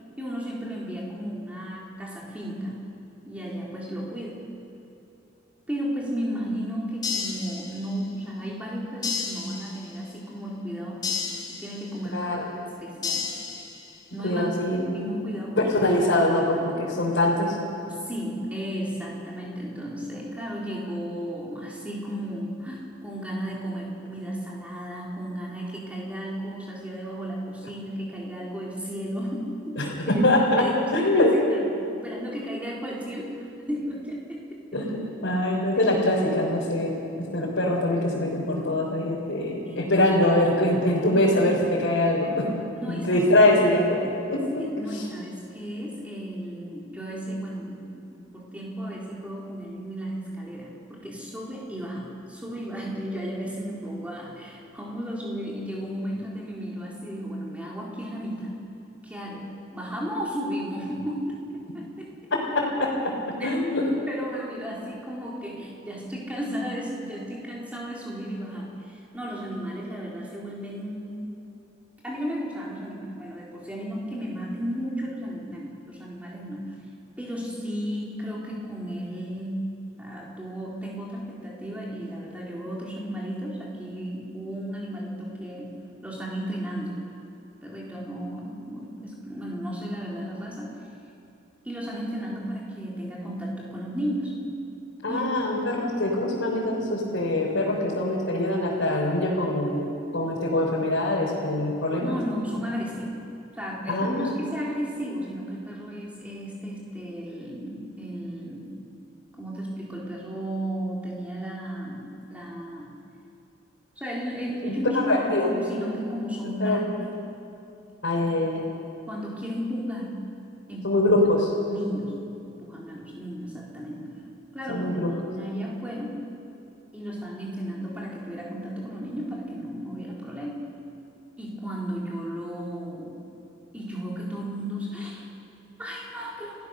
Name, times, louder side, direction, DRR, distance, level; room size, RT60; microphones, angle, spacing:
voice 1, 0.2-2.8 3.2-4.4 5.7-11.2 11.5-12.3 12.6-13.3 14.1-15.6 17.9-29.8 30.1-30.2 30.6-33.3 33.7-34.4 39.6-39.9 42.8-43.3 44.6-48.0 48.3-58.5 59.0-62.1 63.4-63.5 64.1-71.3 72.0-76.7 77.2-79.7 80.0-85.7 86.0-87.0 87.6-90.7 91.6-94.3 95.1-95.2 102.0-103.2 103.5-108.7 109.4-112.9 114.0-117.2 119.1-120.2 120.7-121.0 121.7-122.2 122.4-124.1 124.5-125.0 125.3-126.2 126.9-130.6 131.4-133.1 133.7-135.3 135.8-136.5, equal, 5° right, -5 dB, 4.1 m, -34 dB
sound 1, 7.0-8.1 9.0-10.1 11.0-12.1 13.0-14.1, left 5 dB, 20° left, 3.0 m, -32 dB
voice 2, 12.1-12.5 14.2-14.9 15.8-17.5 29.8-30.6 30.9-31.3 34.7-35.0 35.2-42.5 42.9-44.6 62.5-62.9 63.4-63.9 95.0-99.8 100.1-102.1 103.9-104.3 114.6-114.8 115.1-115.5 116.6-116.8 118.0-118.6 120.8-121.5 124.7-125.1, left 1 dB, 85° left, -6 dB, 3.9 m, -23 dB
29.5 x 15.5 x 6.6 m, 2.8 s
head